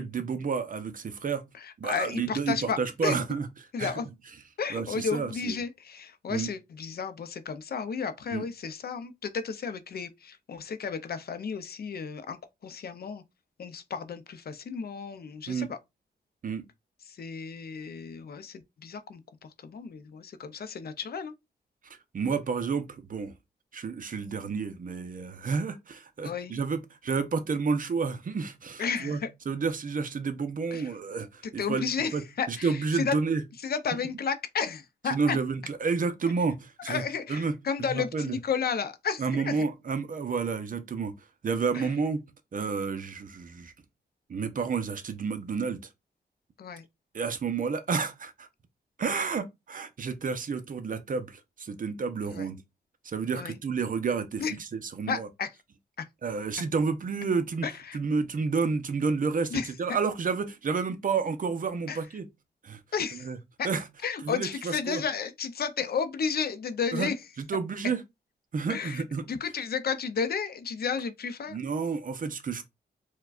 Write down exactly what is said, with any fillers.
des bobois avec ses frères, bah, Bah, ils les deux, ils partagent pas. partagent pas. Non, Ouais, on c'est est ça, c'est... obligé. Ouais, Mm. c'est bizarre. Bon, c'est comme ça. Oui, après, Mm. oui, c'est ça, hein. Peut-être aussi avec les. On sait qu'avec la famille aussi, euh, inconsciemment, on se pardonne plus facilement. on- Je sais Mm. pas. Mm. C'est ouais, c'est bizarre comme comportement, mais ouais, c'est comme ça, c'est naturel, hein. Moi, par exemple, bon, je, je suis le dernier, mais euh, Oui. j'avais, j'avais pas tellement le choix. Tu vois, ça veut dire si j'achetais des bonbons, euh, il T'étais fallait, il obligé. fallait- j'étais obligé de Sinon, donner. sinon t'avais une claque. Sinon, j'avais une cla- Exactement. C'est- Je me, Comme je dans me le petit rappelle Nicolas, là. un moment, un- voilà, exactement. Il y avait un moment, euh, je- je- mes parents, ils achetaient du McDonald's. Ouais. Et à ce moment-là, j'étais assis autour de la table. C'était une table Ouais. ronde. Ça veut dire que Ouais. tous les regards étaient fixés sur moi. Euh, si t'en veux plus, euh, tu, me- tu me, tu me donnes, tu me donnes le reste, et cetera. Alors que j'avais, j'avais même pas encore ouvert mon paquet. Euh, tu On te voulais que je fasse fixait déjà, quoi? tu te sentais obligé de Ouais, donner. j'étais obligé. Du coup, tu faisais quoi? Tu donnais? Tu disais, ah, j'ai plus faim. Non, en fait, ce que je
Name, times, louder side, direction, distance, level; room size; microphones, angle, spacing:
voice 1, 0.0-1.4 1.8-3.5 3.8-3.9 4.7-5.6 6.3-6.5 8.3-8.5 15.5-15.7 16.4-16.6 21.8-23.3 23.7-33.4 35.1-37.0 37.3-37.5 37.8-38.4 39.2-41.1 41.4-42.2 42.5-43.7 44.3-45.8 47.1-48.5 49.0-52.6 53.0-55.3 56.2-57.7 57.9-62.3 62.6-62.8 63.1-63.4 63.6-63.8 64.2-65.0 66.9-67.1 67.4-68.0 68.5-69.2 71.5-72.6, right 5 dB, 50° right, 0.6 m, -30 dB
voice 2, 1.6-3.2 3.7-4.1 4.6-12.4 12.6-13.2 13.6-15.8 17.1-21.3 26.2-26.6 28.8-29.3 30.7-30.9 31.4-33.2 33.6-35.4 36.9-39.6 41.7-41.9 46.6-46.8 52.3-52.5 53.3-53.5 54.4-54.6 55.1-55.5 56.0-56.1 57.6-58.0 59.5-59.7 61.9-62.0 62.9-63.3 63.6-63.7 64.0-67.1 68.7-71.6, left 6 dB, 60° left, 0.5 m, -33 dB
4.5 x 2.2 x 2.4 m
cardioid pair, 75°, 18 cm